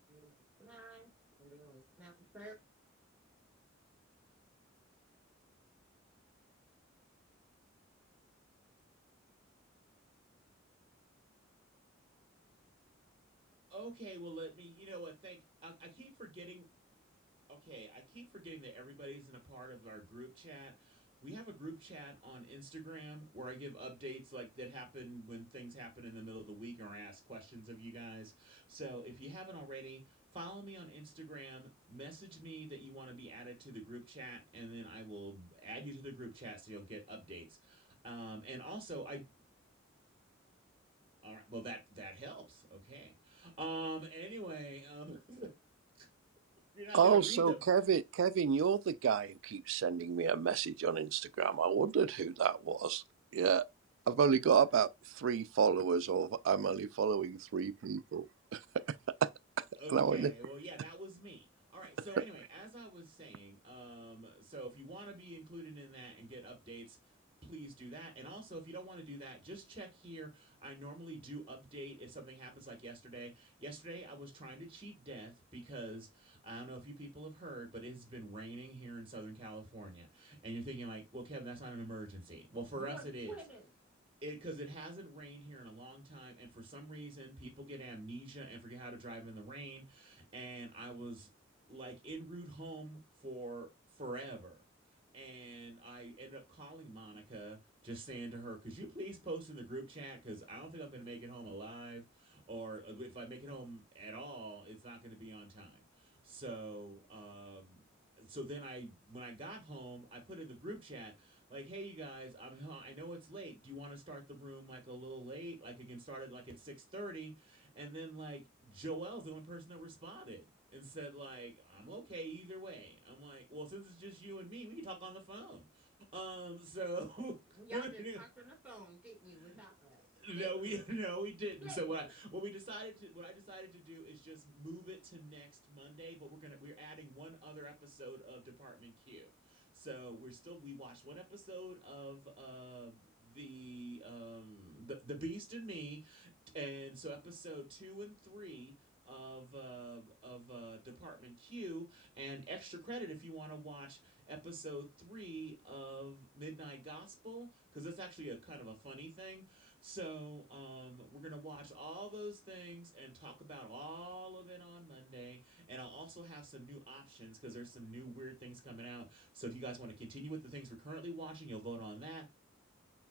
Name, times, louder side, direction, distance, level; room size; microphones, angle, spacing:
voice 1, 0.6-1.1 1.4-2.6 82.7-83.7 127.6-130.0 130.3-130.8 131.6-132.1, right 1 dB, 5° right, 1.9 m, -52 dB
voice 2, 13.7-16.7 17.5-30.0 30.3-39.2 41.2-43.1 43.4-45.5 46.0-46.1 46.7-47.6 59.8-61.4 61.7-67.0 67.4-83.4 84.2-91.3 91.7-93.7 94.0-94.6 95.1-105.8 106.2-107.8 108.2-120.4 120.7-128.2 129.3-129.6 130.2-148.7 149.0-172.3, right 2 dB, 25° right, 1.4 m, -47 dB
voice 3, 46.9-53.0 53.3-53.6 54.1-54.9 55.2-58.2 58.5-58.6 59.2-59.3 59.9-60.3, right 7 dB, 75° right, 0.4 m, -30 dB
5.9 x 3.8 x 2.3 m
head